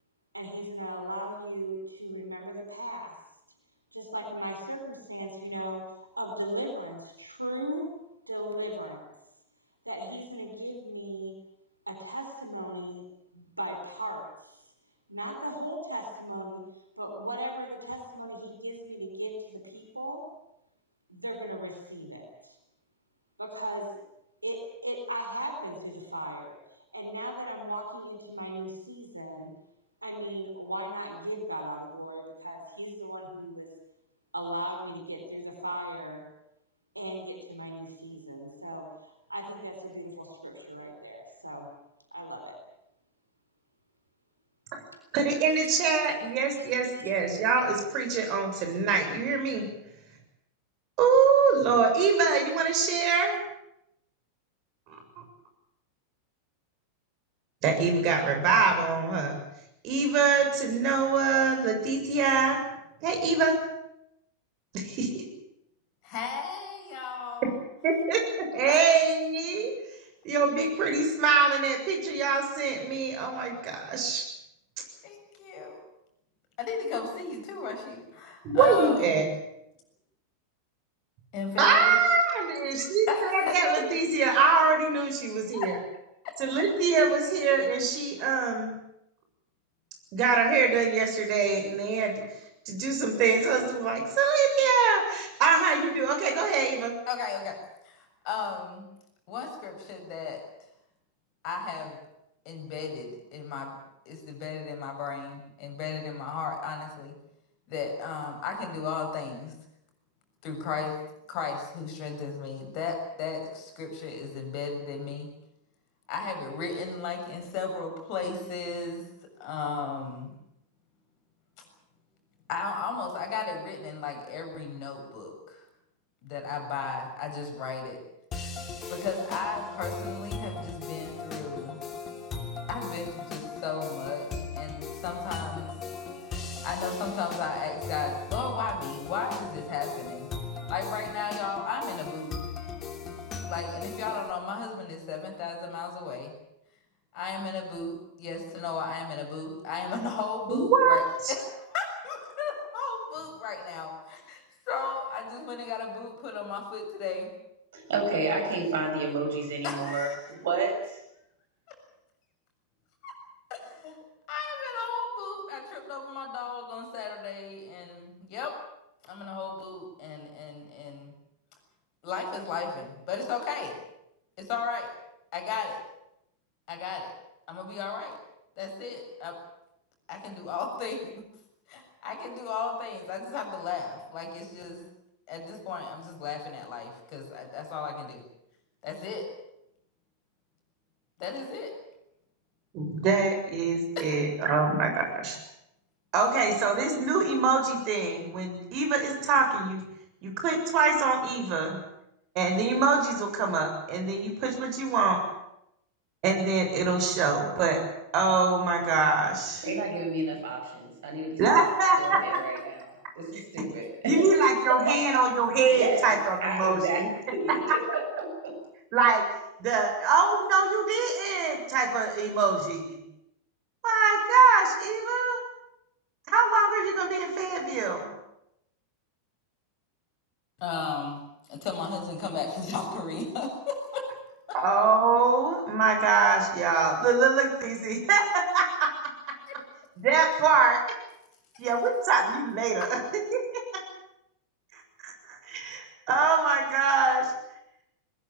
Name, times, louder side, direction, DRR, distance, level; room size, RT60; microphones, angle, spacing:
voice 1, 0.3-3.1 3.9-5.8 6.2-7.9 8.3-9.0 9.9-11.3 11.9-13.0 13.3-14.6 15.1-16.6 17.0-20.2 21.1-22.5 23.4-23.9 24.4-26.6 26.9-29.5 30.0-33.7 34.3-36.2 36.9-38.8 39.3-41.7 42.1-42.6 45.5-45.8 46.5-46.7 46.9-47.0, right 1 dB, 85° right, 6 dB, 4.0 m, -37 dB
voice 2, 45.1-49.7 51.0-53.4 57.6-59.4 59.8-62.6 63.0-63.6 64.7-65.2 67.8-69.7 70.2-74.2 78.4-79.3 81.6-85.8 86.4-88.7 90.1-92.2 92.7-96.9 150.5-151.3 192.7-195.4 196.1-199.8 200.2-201.8 202.4-205.2 206.2-207.8 208.1-209.6 211.4-212.2 214.0-217.1 217.7-217.8 218.9-219.2 219.6-223.0 223.8-225.4 226.3-228.1 234.5-238.9 240.0-240.8 241.6-242.9 243.3-243.6 244.7-247.3, right 4 dB, 40° right, 5 dB, 7.1 m, -24 dB
voice 3, 66.0-67.5 68.7-68.8 75.0-75.8 76.6-79.2 81.3-82.0 82.8-83.6 85.5-85.7 86.2-86.3 97.1-97.6 97.8-98.9 99.3-100.4 101.4-102.0 102.5-103.8 104.1-107.2 107.7-109.6 110.4-111.0 111.3-115.3 116.1-120.4 122.5-125.7 126.2-128.0 128.9-131.8 132.7-135.7 136.6-140.3 140.7-142.3 143.5-146.3 147.1-157.3 159.6-160.3 161.7-161.8 163.0-163.1 163.5-164.0 164.3-168.5 169.1-171.1 172.0-173.8 174.4-174.9 175.3-175.8 176.7-177.1 177.5-178.2 178.6-179.4 180.1-181.2 181.7-184.9 185.3-188.2 188.8-189.3 191.2-191.7 194.0-194.2 230.6-231.2 231.5-234.1 234.5-234.6 239.5-239.6 242.8-242.9, left 5 dB, 45° left, 5 dB, 7.0 m, -35 dB
sound 1, 128.3-144.3, left 4 dB, 25° left, 3.1 m, -38 dB
voice 4, 157.7-161.0 209.6-214.3 214.8-215.2 215.7-216.2 216.4-218.3, right 3 dB, 60° right, 4 dB, 7.2 m, -31 dB
21.0 x 21.0 x 9.1 m, 0.82 s
figure-of-eight pair, 90°, 0 cm